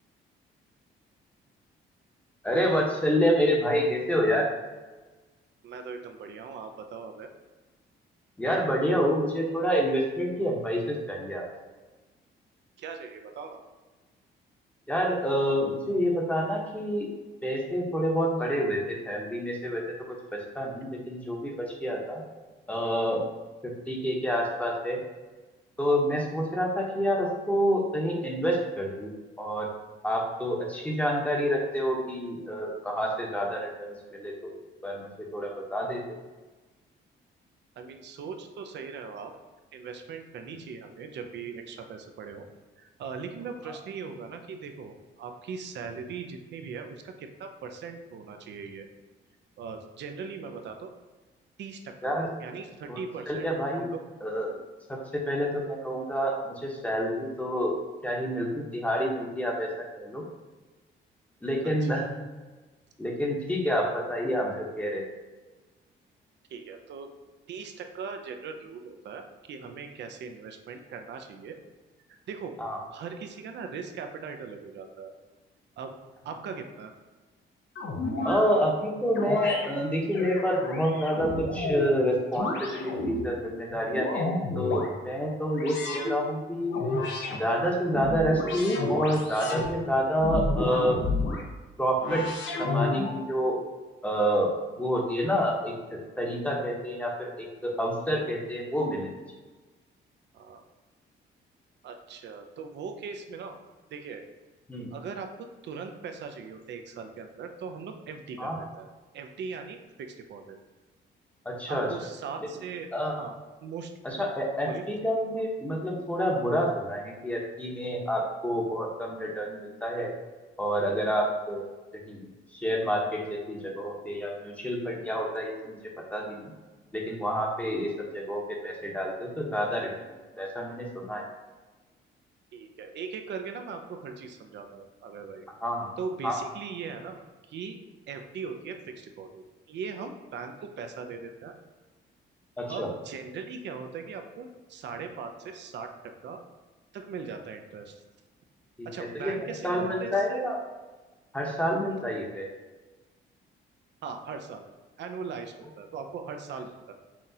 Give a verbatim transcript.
अरे वत्सल्य मेरे भाई कैसे हो यार। मैं तो एकदम बढ़िया हूँ। आप बताओ अबे। यार बढ़िया हो, मुझे थोड़ा इन्वेस्टमेंट की एडवाइसेस चाहिए आपसे। क्या चाहिए बताओ ना। यार अ, मुझे ये बताना कि पैसे थोड़े बहुत पड़े हुए थे फैमिली में से, वैसे तो कुछ बचता नहीं लेकिन जो भी बच गया था फिफ्टी के के आसपास है। तो मैं सोच रहा था कि यार उसको कहीं इन्वेस्ट कर दूं। और आप तो अच्छी जानकारी रखते हो कि अ, कहाँ से ज्यादा रिटर्न्स मिले, तो इस बार मुझे थोड़ा बता देते। आई I मीन mean, सोच तो सही रहे हो आप। इन्वेस्टमेंट करनी चाहिए हमें जब भी एक्स्ट्रा पैसे पड़े हो। अ, लेकिन मेरा हाँ। प्रश्न ये होगा ना कि देखो, आपकी सैलरी जितनी भी है उसका कितना परसेंट होना चाहिए ये। जनरली मैं बताता हूँ, तीस टक्का, यार यानी थर्टी वत्सल्य परसेंट भाई, हम लोग। अ, सबसे पहले तो मैं कहूँगा मुझे सैलरी तो क्या ही मिलती, दिहाड़ी मिलती, आप ऐसा कह लो। लेकिन अच्छा, लेकिन ठीक है, आप बताइए, आप जो कह रहे थे। ठीक है तो तीस टक्का जनरल रूल होता है कि हमें कैसे इन्वेस्टमेंट करना चाहिए। देखो, हाँ। हर किसी का ना रिस्क एपेटाइट अलग हो जाता है। अब आपका कितना है? अ, अभी तो मैं अ, देखिए, मेरे पास बहुत ज्यादा कुछ रिस्पॉन्सिबिलिटीज या जिम्मेदारियां हैं, तो मैं तो ये सोच रहा हूँ कि ज्यादा से ज्यादा रिस्क लूं और ज्यादा से ज्यादा प्रॉफिट कमाने की जो अ, वो होती है ना, एक तरीका कहते हैं या फिर एक अवसर कहते हैं, वो मिले मुझे। हाँ, अच्छा तो वो केस में ना, देखिए, हम्म। अगर आपको तुरंत पैसा चाहिए होता है एक साल के अंदर तो हम लोग एफडी कर हाँ। देते हैं। एफडी यानी फिक्स डिपॉजिट। अच्छा आपको अच्छा। सात से, लेकिन अ, हाँ, मोस्ट, अच्छा, बोलिए। एफडी का मैंने मतलब थोड़ा बुरा सुना है कि एफडी में आपको बहुत कम रिटर्न मिलता है। और अगर आप अ, कहीं शेयर मार्केट जैसी जगहों पे या म्यूचुअल फंड, क्या होता है ये तो मुझे पता भी नहीं, लेकिन वहां पे ये सब जगहों पे पैसे डालते हो तो ज्यादा रिटर्न मिलता है, ऐसा मैंने सुना है। ठीक है, एक एक करके ना मैं आपको हर चीज समझाता हूँ अबे भाई। हाँ हाँ। तो हाँ हाँ। बेसिकली ये है ना कि एफडी होती है फिक्स डिपॉजिट। ये हम बैंक को पैसा दे देते हैं। अब अच्छा। जनरली क्या होता है कि आपको साढ़े पाँच से साठ टक्का तक मिल जाता है इंटरेस्ट। ठीक अच्छा, है, तो ये बैंक हर कैसे साल कमाता है मिलता है इससे? या हर साल मिलता है ये पैसा? हाँ, हर साल एनुअलाइज मिलता है, तो आपको हर साल मिलता है।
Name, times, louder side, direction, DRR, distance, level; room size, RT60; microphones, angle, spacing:
voice 1, 2.4-4.4 8.4-11.4 14.9-17.1 17.4-19.8 20.1-22.2 22.7-23.2 23.6-25.0 25.8-29.1 29.4-29.7 30.0-36.0 52.0-52.3 52.9-53.0 53.3-53.8 54.2-54.6 54.9-57.7 58.0-60.2 61.4-62.0 63.0-65.0 72.6-72.8 78.2-86.8 87.3-91.0 91.8-92.2 92.6-93.6 94.0-94.5 94.8-99.1 104.7-104.9 108.4-108.6 111.4-111.9 112.9-113.2 114.0-120.1 120.6-121.6 122.1-125.8 126.1-126.5 126.9-129.9 130.4-131.2 135.6-135.9 136.2-136.4 142.6-142.9 148.8-148.9 149.1-150.6 151.3-152.5, equal, 5° left, -1 dB, 0.9 m, -28 dB
voice 2, 5.6-7.3 12.8-13.6 37.8-39.3 39.7-42.4 42.8-48.9 49.6-50.9 51.6-53.5 53.8-54.0 61.8-62.1 66.5-67.1 67.5-71.6 72.1-72.6 72.9-75.1 75.8-75.9 76.2-76.9 100.3-100.6 101.8-103.6 103.9-104.2 104.9-105.3 105.6-110.6 111.7-112.9 113.2-113.9 114.2-114.3 114.6-114.8 132.5-135.4 136.0-137.8 138.1-141.5 142.7-146.4 146.9-148.0 148.9-150.4 154.0-154.6 155.0-156.9, right 5 dB, 65° right, 6 dB, 0.5 m, -40 dB
sound 1, 77.7-78.4 79.1-79.7 80.1-81.9 82.3-83.2 83.7-84.9 85.5-86.1 86.7-87.4 87.8-89.7 90.2-91.4 92.0-93.2, left 2 dB, 70° left, 0.7 m, -31 dB
5.8 x 2.4 x 2.7 m, 1.2 s
cardioid pair, 90°, 20 cm